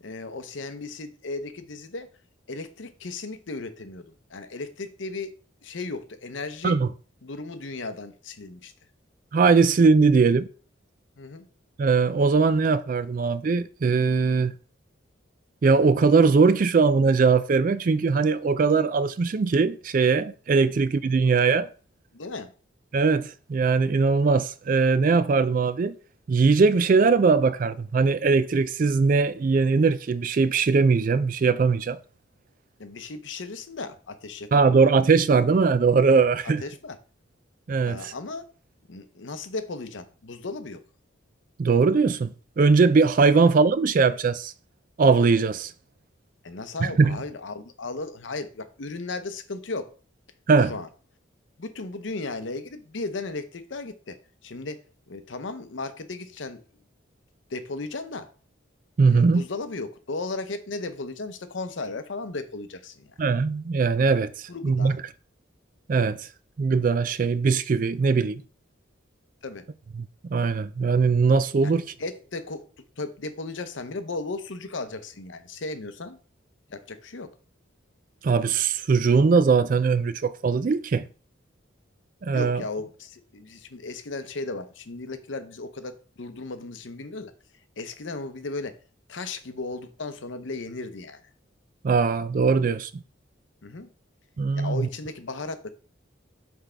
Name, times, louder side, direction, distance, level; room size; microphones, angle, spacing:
voice 1, 0.0-2.1 2.5-5.3 5.6-6.8 7.2-8.7 11.2-11.5 22.1-22.5 32.8-34.5 36.4-37.0 37.8-38.4 38.9-40.8 46.4-49.9 50.6-50.9 51.6-56.6 57.5-58.3 59.1-63.1 64.5-65.0 69.4-69.6 71.6-72.6 73.0-76.2 76.7-77.3 82.3-87.3 87.8-88.8 89.1-91.2 93.6-93.9 94.5-95.7, left 3 dB, 70° left, 0.7 m, -35 dB
voice 2, 9.3-10.5 11.8-14.5 15.6-21.7 22.9-25.9 26.3-32.0 34.5-36.6 37.7-38.1 41.6-42.3 42.6-44.5 45.0-45.7 46.8-47.2 50.5-50.7 59.0-59.4 63.2-64.9 65.9-66.3 66.6-68.4 70.3-71.8 78.2-81.0 82.2-82.6 91.8-92.9 94.4-94.9, right 4 dB, 45° right, 0.3 m, -20 dB
6.0 x 4.8 x 3.4 m
head